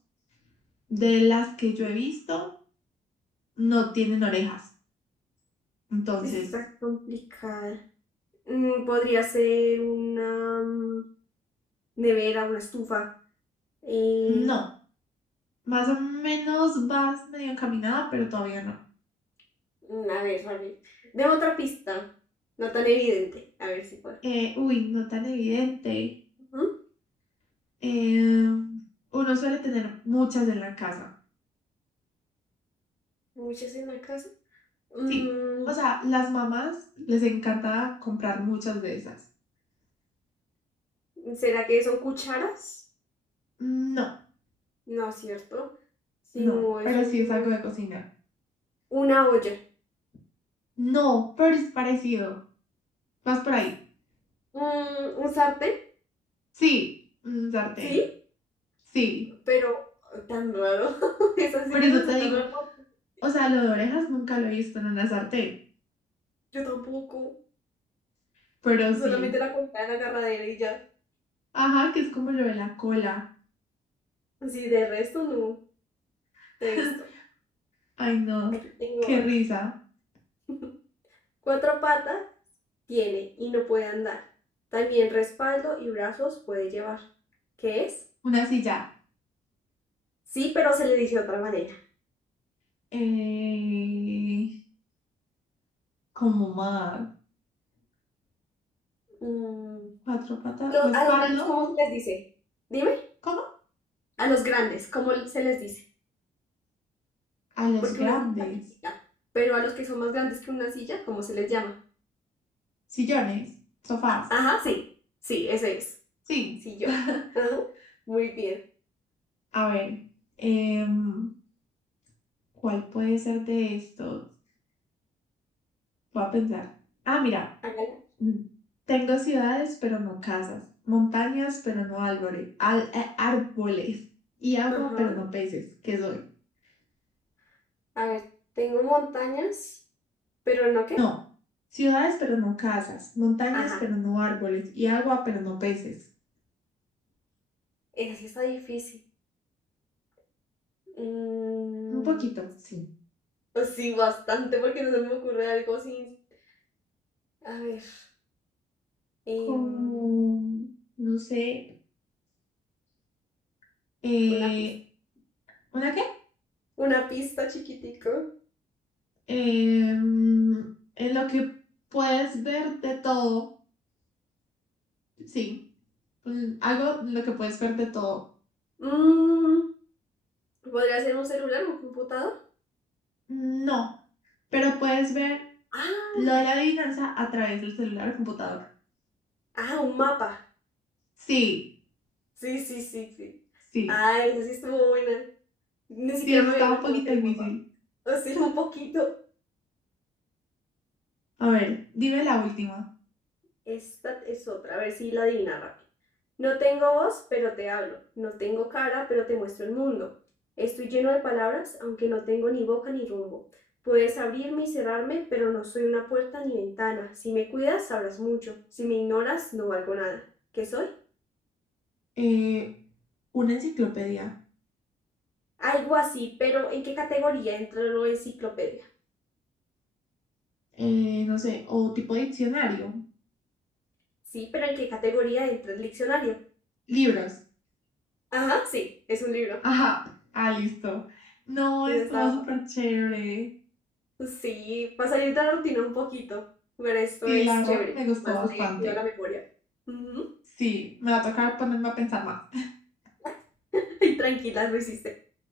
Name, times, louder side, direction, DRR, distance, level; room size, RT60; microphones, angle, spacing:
voice 1, 0.9-2.5 3.6-4.6 5.9-6.5 14.3-14.7 15.7-18.7 24.2-26.1 27.8-28.8 29.1-31.1 35.1-35.3 35.7-39.1 43.6-44.1 46.4-48.0 50.8-52.4 53.2-53.7 56.6-56.9 57.2-57.9 58.9-59.2 61.7-62.4 63.2-65.5 68.6-69.3 71.5-73.2 76.4-77.0 78.0-78.5 79.1-79.7 88.2-88.8 92.9-94.5 96.2-97.1 100.1-101.5 103.3-103.4 107.6-108.6 112.9-113.5 113.8-114.2 116.3-116.6 116.8-117.2 119.5-120.0 120.4-121.3 122.6-124.2 126.1-126.6 127.1-127.4 128.2-128.4 128.9-130.6 130.9-134.0 134.4-136.2 141.0-141.1 141.7-145.9 151.9-152.8 159.5-160.7 161.0-161.6 164.0-164.7 165.7-166.1 169.3-170.6 171.0-171.4 171.9-173.4 175.3-175.6 176.2-178.2 183.3-183.9 184.5-185.4 186.1-188.6 191.3-191.6 193.7-193.9 196.3-197.6 198.3-198.4 201.4-202.8 222.2-222.6 223.3-224.3 230.8-233.0 236.9-237.3 239.6-240.0 240.3-241.0 241.5-243.5 247.3-248.9 250.6-252.7, left 3 dB, 55° left, 1 dB, 0.8 m, -26 dB
voice 2, 6.2-7.8 8.5-11.0 12.0-13.1 13.8-14.5 19.9-20.7 21.1-22.0 22.6-24.1 26.5-26.7 33.4-34.2 34.9-35.7 41.2-42.8 44.9-45.6 46.3-47.5 48.9-49.6 54.5-55.8 57.8-58.0 59.5-59.8 60.1-62.6 66.5-67.3 69.0-70.8 74.4-75.5 76.6-76.8 78.8-79.2 80.6-80.7 81.5-82.2 82.9-84.2 84.7-87.0 87.6-87.9 90.3-91.8 99.2-99.9 100.7-102.2 102.7-103.0 104.2-105.7 107.8-108.5 108.8-108.9 109.3-111.7 114.3-114.8 115.2-115.8 116.7-117.0 117.3-117.6 118.1-118.6 127.7-127.9 134.7-135.1 138.0-138.2 138.6-139.7 140.5-141.0 143.5-143.8 148.0-148.8 150.9-152.3 153.5-156.1 157.4-158.0 159.3-160.3 164.3-164.5 166.8-168.2 178.8-179.6 180.6-182.3 185.7-186.4 189.5-190.4 192.4-193.3 193.9-195.2 195.9-197.5 198.1-199.1 203.7-205.7 206.4-210.1 210.6-213.4 213.9-220.2 220.5-220.9 225.6-228.7 234.3-236.4 238.3-239.6 241.9-242.3 244.2-246.4 246.8-247.9 248.2-249.4 249.9-250.2 253.2-253.3 253.7-255.1, left 2 dB, 20° left, -2 dB, 0.6 m, -27 dB
2.4 x 2.2 x 2.4 m, 0.38 s
cardioid pair, 110°, 14 cm